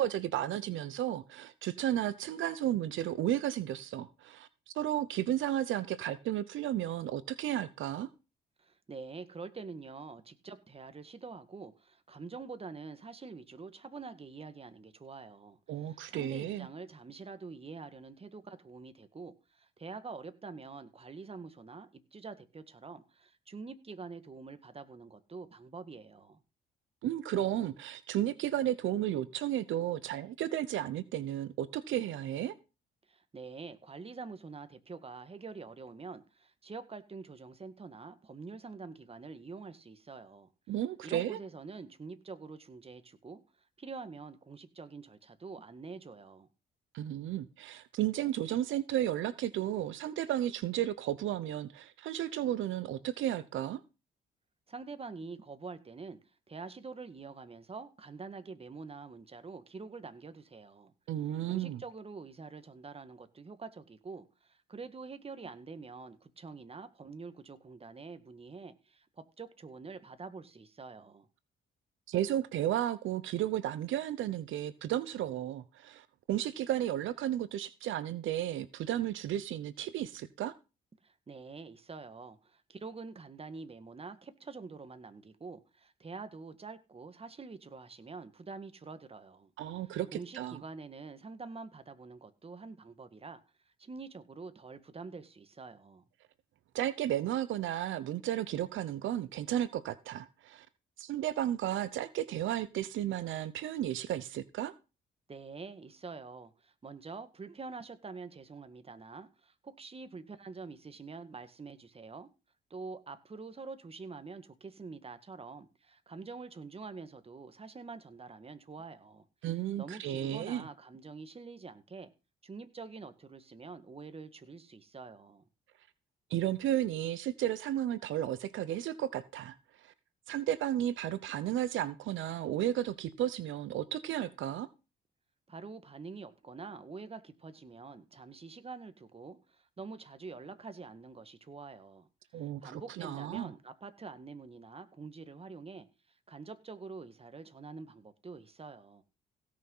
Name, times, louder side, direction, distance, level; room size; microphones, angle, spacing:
voice 1, 0.0-4.5 4.7-8.1 15.7-16.7 27.0-32.5 40.7-41.4 46.9-53.8 61.1-61.8 72.1-80.5 89.6-90.1 90.3-90.6 96.7-100.7 101.0-104.7 119.4-120.6 126.3-129.5 129.8-129.9 130.3-134.7 142.3-143.5, right 12 dB, 80° right, 0.9 m, -33 dB
voice 2, 8.6-26.4 33.1-40.5 41.0-46.5 54.7-56.2 56.5-71.3 81.0-89.5 89.8-93.4 93.8-96.0 105.3-112.3 112.7-119.3 119.8-122.1 122.4-125.4 135.5-149.0, right 4 dB, 30° right, 1.8 m, -46 dB
16.5 x 6.4 x 5.6 m
cardioid pair, 90°, 20 cm